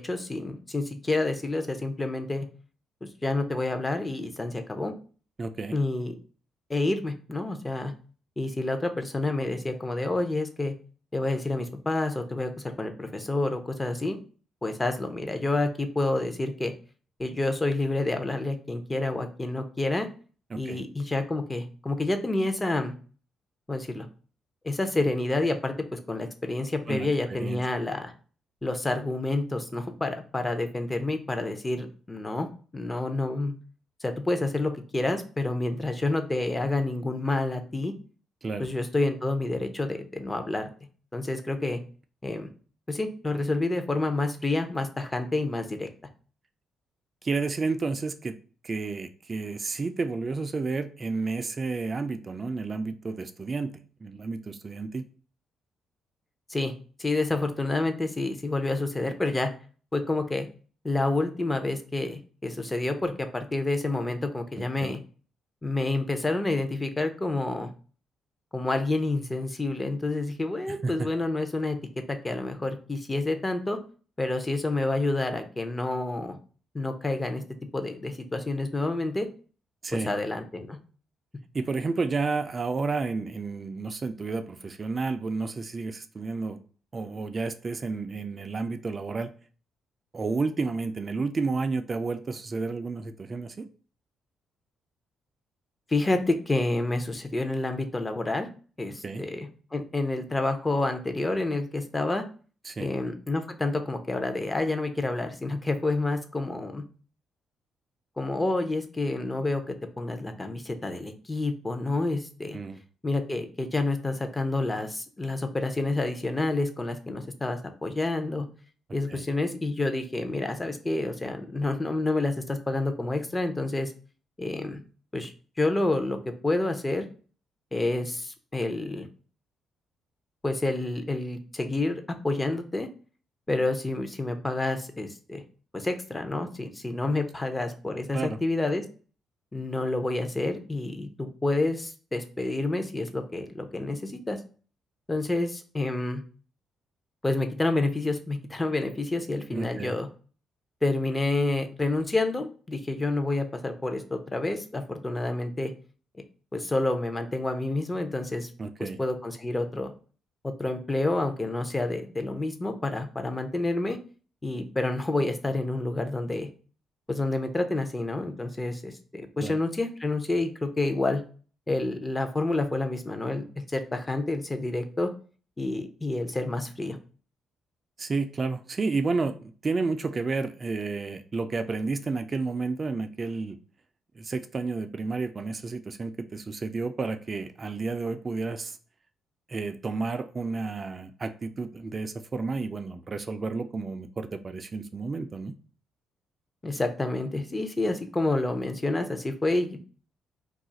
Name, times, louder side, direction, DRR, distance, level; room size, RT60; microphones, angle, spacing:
voice 1, 0.0-2.5 3.0-4.9 5.7-6.2 6.7-7.9 8.4-10.7 11.1-14.2 14.6-16.7 17.2-20.1 20.6-22.9 23.7-24.1 24.6-28.1 28.6-32.5 32.7-33.5 34.0-37.9 38.6-40.6 41.1-41.8 42.2-42.5 42.9-45.9 56.5-56.7 57.0-59.5 59.9-60.5 60.8-65.0 65.6-67.7 68.5-71.8 72.1-73.8 74.2-76.4 76.7-77.4 77.7-79.3 79.9-80.8 95.9-98.5 98.8-102.2 102.8-106.8 108.2-112.6 113.0-118.5 118.9-123.9 124.4-124.8 125.1-127.1 127.7-129.1 130.4-132.9 133.5-135.4 135.7-138.8 139.5-144.4 145.1-146.2 147.2-150.1 150.8-155.7 156.5-158.5 158.8-159.9 160.4-164.0 164.4-166.5 167.1-171.2 171.7-175.1 175.6-177.0 196.6-199.8, left 2 dB, 20° left, 6 dB, 0.5 m, -29 dB
voice 2, 5.4-5.7 20.5-20.8 26.9-27.6 38.4-38.7 47.2-48.3 48.6-55.0 64.6-64.9 70.7-71.1 79.8-80.2 81.5-86.6 86.9-89.3 90.1-93.7 99.0-99.2 102.7-102.9 112.5-112.8 119.1-119.2 138.1-138.4 149.5-150.0 158.6-159.0 169.4-169.5 178.0-183.6 184.2-188.8 189.5-195.5, right 4 dB, 35° right, 7 dB, 0.3 m, -31 dB
2.4 x 2.4 x 3.9 m, 0.39 s
cardioid pair, 90°, 0 cm